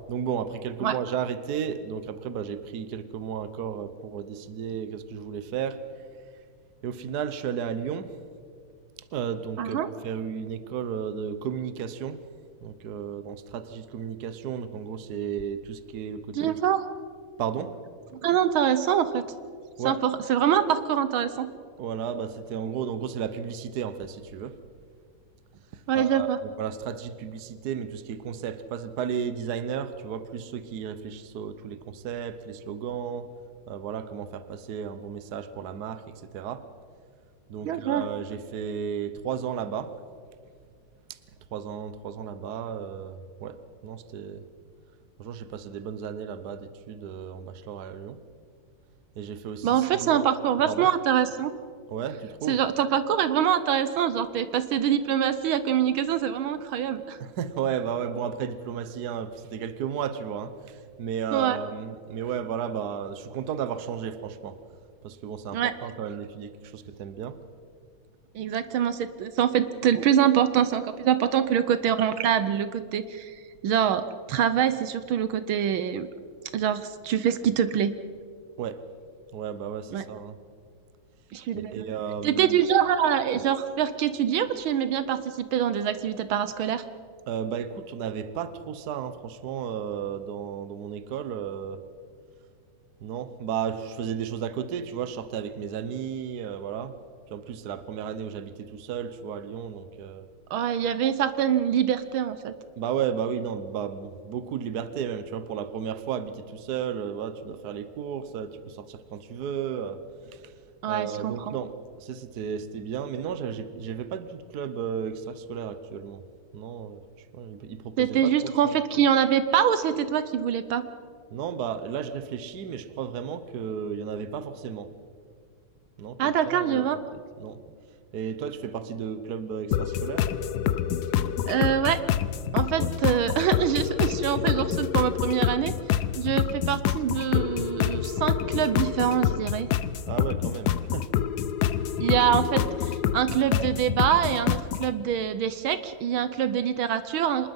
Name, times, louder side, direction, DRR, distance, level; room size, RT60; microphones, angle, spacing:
voice 1, 0.1-5.8 6.8-8.2 9.1-12.2 12.6-16.6 17.4-17.7 19.8-20.0 21.8-24.6 25.7-26.3 26.6-33.3 33.7-36.6 37.5-39.9 41.1-41.2 41.5-44.4 45.2-48.2 49.1-50.3 50.6-50.9 51.9-52.6 57.2-64.6 65.0-67.4 78.6-78.8 79.3-80.4 81.5-82.6 87.3-91.8 93.0-97.0 97.3-100.3 102.8-110.5 110.9-116.2 116.5-119.0 121.3-124.9 126.0-126.9 127.4-127.6 128.1-130.3 132.8-132.9 140.1-141.1, right 8 dB, 55° right, 13 dB, 1.3 m, -33 dB
voice 2, 9.6-9.9 16.3-16.8 18.2-19.3 19.8-21.5 25.9-26.4 37.6-38.1 49.6-51.5 52.5-57.2 61.3-61.6 65.5-65.7 68.3-73.3 73.6-76.1 76.5-77.9 79.9-80.0 81.3-81.8 82.2-86.8 100.5-102.5 110.8-111.5 118.0-120.9 126.2-127.0 131.5-132.0 132.5-135.7 136.1-139.7 142.0-147.5, right 9 dB, 75° right, 12 dB, 1.6 m, -24 dB
sound 1, 129.7-144.9, left 10 dB, 65° left, 1.0 m, -27 dB
26.0 x 20.5 x 5.5 m, 2.1 s
omnidirectional pair, 2.3 m